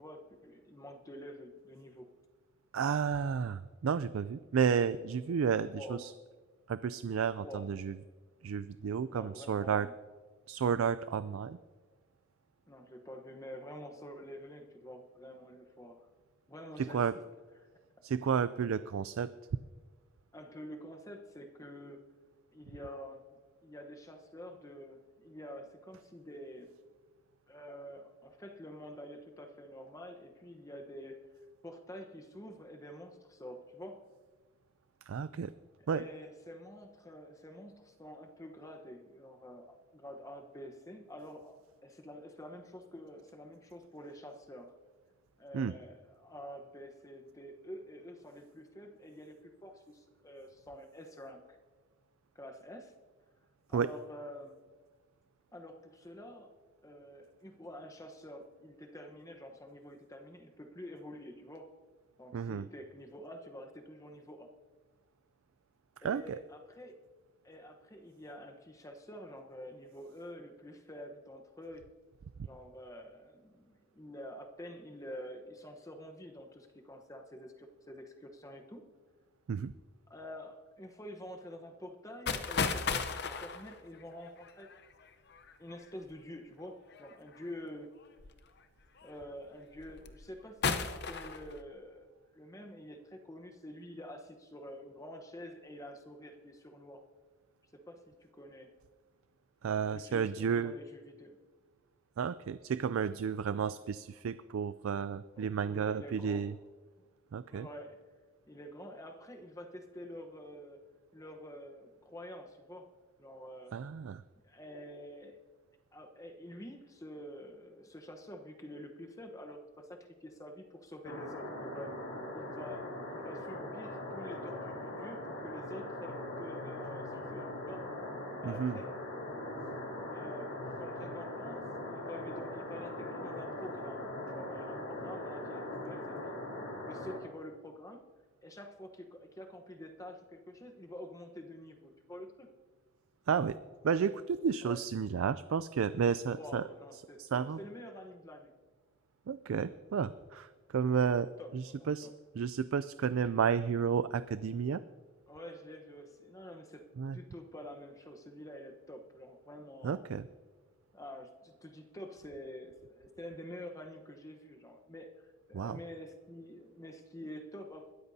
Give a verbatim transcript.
Il monte de level, de niveau. Ah, non, j'ai pas vu. Mais j'ai vu euh, des choses un peu similaires en termes de jeux, jeux vidéo, comme Sword Art, Sword Art Online. Non, je l'ai pas vu, mais vraiment sur le leveling, tu dois vraiment le voir. Vraiment, C'est quoi, j'insiste. c'est quoi un peu le concept? Un peu le concept, c'est que il y a, il y a des chasseurs de, il y a, c'est comme si des, euh, en fait, le monde est tout à fait normal, et puis il y a des portails qui s'ouvrent et des monstres sortent, tu vois? Ah, ok. Ouais. Et ces monstres, euh, ces monstres sont un peu gradés, genre euh, grade A, B, C. Alors, c'est la, c'est la même chose que, c'est la même chose pour les chasseurs. Hmm. Euh, A, B, C, D, E, et eux sont les plus faibles, et il y a les plus forts qui euh, sont S rank, classe S. Ouais. Alors, euh, alors pour cela, euh, une fois un chasseur, il est déterminé, genre son niveau est déterminé, il ne peut plus évoluer, tu vois. Donc si Mhm. tu es niveau un, tu vas rester toujours niveau un. Ah, ok. Et après, et après, il y a un petit chasseur, genre euh, niveau E, le plus faible d'entre eux, genre, euh, il, euh, à peine il, euh, il s'en sort en vie dans tout ce qui concerne ses, excur- ses excursions et tout. Mhm. Euh, une fois, ils vont entrer dans un portail, et le portail va se fermer, et ils vont rencontrer une espèce de dieu, tu vois, genre un dieu, euh, un dieu, je sais pas si c'est le, le même, il est très connu, c'est lui, il est assis sur euh, une grande chaise et il a un sourire qui est sournois. Je sais pas si tu connais, Euh, un c'est un dieu qui est dans les dieu. jeux vidéo. Ah, ok. C'est comme un dieu vraiment spécifique pour euh, les mangas Il est puis grand, les. Ok. ouais, il est grand, et après il va tester leur, euh, leur euh, croyance, tu vois, genre, euh, Ah. Et, et lui, ce, ce chasseur, vu qu'il est le plus faible, alors il va sacrifier sa vie pour sauver les autres. Il va, il va, il va subir tous les tortures du Dieu pour que les autres peuvent euh, s'enfuir, tu vois. Et Mhm. après, euh, comme récompense, il va lui don- il va l'intégrer dans un programme. Genre, il y a un programme dans la vie actuelle, c'est lui, le seul qui voit le programme. Et chaque fois qu'il qu'il accomplit des tâches ou quelque chose, il va augmenter de niveau. Tu vois le truc? Ah oui. Ben, j'ai écouté des choses similaires. Je pense que. Mais ça, ça, Wow, non, ça, c'est ça c'est- c'est rend. le meilleur anime de l'année. Ok. Ah. Comme. euh, Top, je sais pas si, top. je sais pas si tu connais My Hero Academia. Ouais, je l'ai vu aussi. Non, non, mais c'est Ouais. du tout pas la même chose. Celui-là, il est top. Genre, vraiment. Ok. Ah, je te dis top, c'est c'est l'un des meilleurs animes que j'ai vu. Genre. Mais, Wow. mais, ce qui, mais ce qui est top,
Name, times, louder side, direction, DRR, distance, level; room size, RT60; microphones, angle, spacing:
voice 1, 0.0-2.1 5.7-6.1 7.4-7.7 9.1-9.9 12.7-16.1 16.5-17.1 20.3-22.0 22.5-23.2 23.6-26.7 27.5-31.2 31.6-34.0 35.9-39.7 39.9-44.7 45.4-51.6 52.3-52.9 53.7-54.5 55.5-56.5 56.8-61.7 62.2-64.5 66.0-66.9 67.4-71.8 72.4-78.8 80.1-84.7 85.6-87.9 89.0-92.1 92.3-97.0 97.7-98.7 99.9-101.4 102.9-103.1 103.5-103.7 105.4-106.6 107.0-107.1 107.5-108.0 108.5-110.8 111.1-112.9 113.2-113.7 114.4-115.4 115.9-121.9 122.3-127.8 128.4-128.9 130.1-136.4 136.8-138.0 138.4-142.5 144.6-144.8 146.3-148.5 150.9-151.0 151.4-152.1 155.3-156.9 157.1-160.1 160.9-167.9, equal, 15° left, 4 dB, 1.0 m, -48 dB
voice 2, 2.7-6.1 6.7-8.0 8.4-9.9 10.5-11.6 16.8-17.1 18.0-19.3 35.1-35.5 35.9-36.0 45.5-45.7 53.7-53.9 62.3-62.6 66.0-66.4 79.5-79.7 99.6-100.7 102.2-106.5 107.3-107.7 113.7-114.2 128.4-128.8 143.3-143.6 143.8-146.7 147.2-147.6 149.3-152.1 152.3-154.8 157.0-157.2 159.8-160.3 165.5-165.8, right 6 dB, 80° right, 14 dB, 0.4 m, -32 dB
sound 1, 82.3-85.7 86.9-87.4 88.2-88.3 88.8-89.2 89.8-90.3 90.6-91.6, left 5 dB, 50° left, 0.8 m, -35 dB
sound 2, 121.0-137.2, left 1 dB, 85° left, 4.5 m, -41 dB
21.5 x 13.0 x 2.8 m, 1.4 s
head